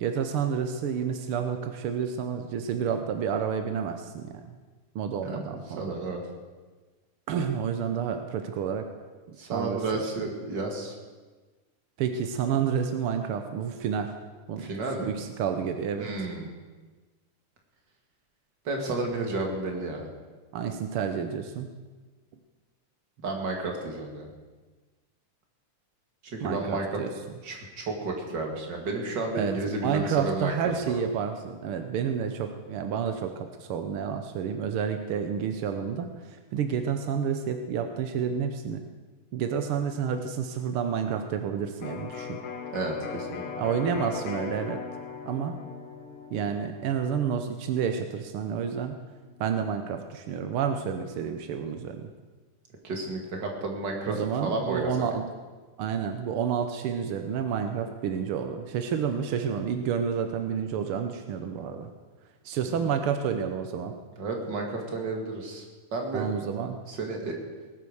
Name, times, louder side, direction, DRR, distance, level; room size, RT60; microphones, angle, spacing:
voice 1, 0.0-4.5 4.9-5.9 7.3-8.9 9.3-10.0 12.0-14.1 14.5-14.7 15.0-16.1 20.5-21.7 26.4-27.1 29.3-38.8 39.3-42.4 43.6-44.8 45.3-45.5 46.3-49.0 49.4-52.1 54.1-55.3 55.8-61.9 62.4-63.9 66.1-66.8, right 7 dB, 75° right, 7 dB, 1.2 m, -30 dB
voice 2, 5.8-6.2 9.4-10.9 14.6-15.1 16.0-16.5 18.6-20.1 23.2-24.3 26.2-27.0 27.4-30.5 30.9-31.0 42.7-43.4 52.8-54.9 62.7-62.8 64.2-65.6 65.9-66.3 66.9-67.4, right 3 dB, 40° right, 1 dB, 2.4 m, -32 dB
Electric guitar, 41.8-49.6, left 6 dB, 60° left, 1.6 m, -40 dB
19.0 x 8.9 x 6.4 m, 1.3 s
omnidirectional pair, 3.6 m